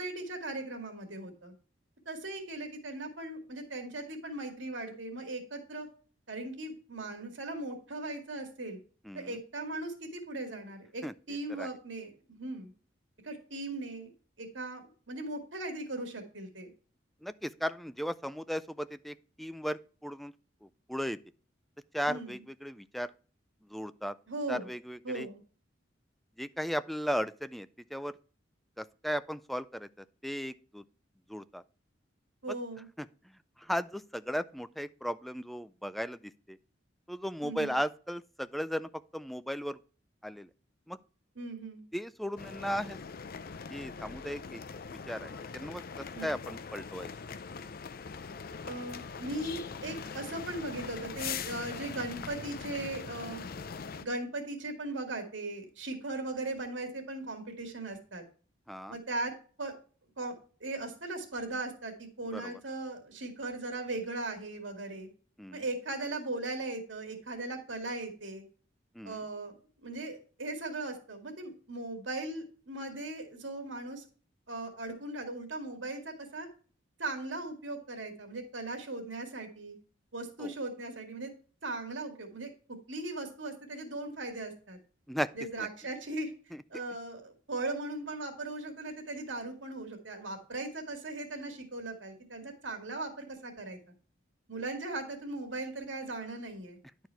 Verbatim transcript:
सोसायटीच्या कार्यक्रमामध्ये होतं. तसंही केलं की त्यांना पण म्हणजे त्यांच्यातली पण मैत्री वाढते. मग एकत्र कारण की माणसाला मोठं व्हायचं असेल, तर हं. एकटा माणूस किती पुढे जाणार? एक ते टीम तर आहे. वर्कने हं. एका टीमने एका म्हणजे मोठं काहीतरी करू शकतील ते. नक्कीच. कारण जेव्हा समुदायासोबत येते, एक टीम वर्क पूर्ण पुढे येते. तर चार हं. वेगवेगळे विचार जोडतात. हो, चार हो. वेगवेगळे जे काही आपल्याला अडचणी आहेत, त्याच्यावर कसं काय आपण सॉल्व्ह करायचं ते एक जु जुळतात. हो. मग हा जो सगळ्यात मोठा एक प्रॉब्लेम जो बघायला दिसते, तो जो मोबाईल हं. आजकाल सगळेजण फक्त मोबाईलवर आलेले आहे. मग हं, हं. ते सोडून त्यांना हे जे सामुदायिक वि विचार आहे, त्यांना मग कसं काय आपण पलटवायचं? अ, मी एक असं पण बघितलं होतं ते अ, जे गणपतीचे अ, गणपतीचे पण बघा ते शिखर वगैरे बनवायचे पण कॉम्पिटिशन असतात. हां, मग त्यात प कॉ ते असतं ना स्पर्धा असतात, की बरोबर. कोणाचं शिखर जरा वेगळं आहे वगैरे. मग हं, एखाद्याला बोलायला येतं, एखाद्याला कला येते. अ, हं. म्हणजे हे सगळं असतं. मग ते मोबाईलमध्ये जो माणूस अ, अडकून राहतो, उलटा मोबाईलचा कसा चांगला उपयोग करायचा म्हणजे कला शोधण्यासाठी, वस्तू हो. शोधण्यासाठी म्हणजे चांगला उपयोग म्हणजे कुठलीही वस्तू असते त्याचे दोन फायदे असतात. म्हणजे नक्कीच, नक्की. द्राक्षाची अ, फळ म्हणून पण वापर होऊ शकतो, नाहीतर त्याची दारू पण होऊ शकते. वापरायचं कसं हे त्यांना शिकवलं पाहिजे, की त्यांचा चांगला वापर कसा करायचा. मुलांच्या हातातून मोबाईल तर काय जाणं नाहीये.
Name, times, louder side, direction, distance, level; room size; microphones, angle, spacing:
voice 1, 0.0-1.5 2.1-5.9 6.3-8.8 9.1-12.7 13.2-14.1 14.4-16.7 22.1-22.3 24.3-24.7 25.0-25.4 32.4-32.9 37.4-37.7 41.4-41.8 46.1-46.3 48.6-53.4 54.0-58.2 58.9-59.3 59.6-59.7 60.2-60.3 60.6-65.1 65.5-68.4 69.0-69.5 69.8-74.0 74.5-76.5 77.0-79.8 80.1-81.3 81.6-84.8 85.4-86.3 86.7-93.8 94.5-96.8, right 2 dB, 90° right, 2.2 m, -38 dB
voice 2, 9.0-9.4 11.0-11.1 11.6-11.7 17.2-20.3 20.6-21.2 21.9-23.1 23.7-24.2 24.5-25.3 26.4-28.2 28.8-30.8 31.3-31.6 33.0-33.1 33.6-36.6 37.1-39.8 40.2-40.5 40.9-41.0 41.9-43.0 43.6-44.6 45.1-47.1 58.7-59.0 62.3-62.5 65.4-65.6 68.9-69.2 80.4-80.5 85.1-85.3 85.6-85.7, equal, ahead, 0.3 m, -36 dB
sound 1, 42.4-54.1, left 5 dB, 50° left, 0.5 m, -42 dB
10.5 x 4.6 x 4.5 m
head